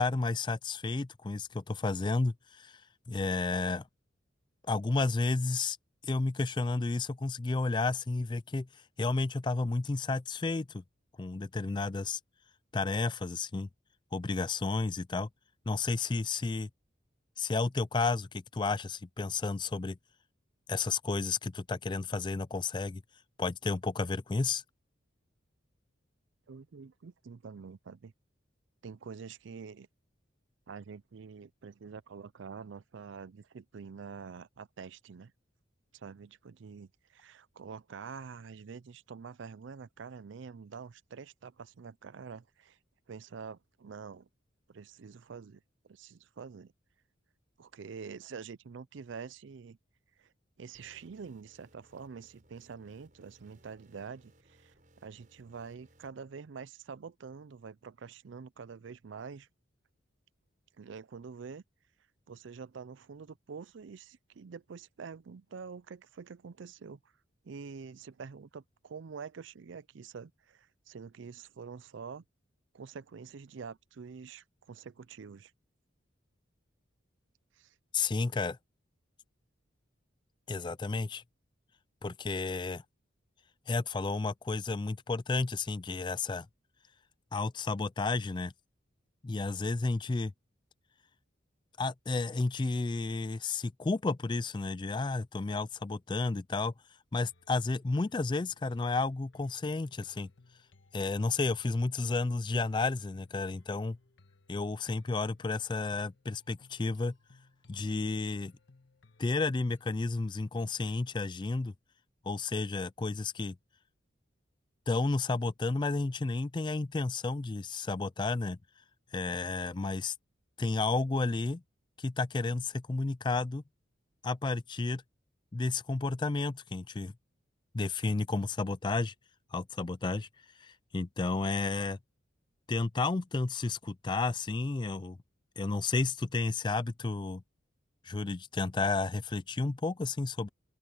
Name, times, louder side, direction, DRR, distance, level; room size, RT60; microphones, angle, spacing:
voice 1, 0.0-2.8 3.1-3.9 4.7-5.8 6.0-10.8 11.2-12.2 12.7-13.7 14.1-15.3 15.7-16.7 17.4-20.0 20.7-23.0 23.4-24.6 77.9-78.6 80.5-81.2 82.0-82.8 83.7-86.5 87.3-88.5 89.2-90.3 91.8-96.7 97.1-100.3 100.9-104.0 104.5-107.1 107.7-108.5 109.2-111.7 112.2-113.6 114.9-118.6 119.1-120.1 120.6-121.6 122.0-123.6 124.2-125.0 125.5-127.1 127.7-129.1 129.5-130.3 130.6-132.0 132.7-135.2 135.6-137.4 138.0-140.5, left 3 dB, 25° left, 0.3 m, -32 dB
voice 2, 26.5-28.1 28.8-29.9 30.7-35.3 35.9-42.8 43.1-44.3 44.7-46.7 47.6-49.8 50.2-50.3 50.6-59.5 60.8-61.6 62.3-67.0 67.4-72.2 72.7-75.5 77.6-77.7, right 5 dB, 70° right, 0.4 m, -46 dB
sound 1, 50.7-56.1, right 1 dB, 40° right, 6.8 m, -64 dB
sound 2, 97.2-109.9, left 3 dB, 70° left, 1.5 m, -63 dB
open air
head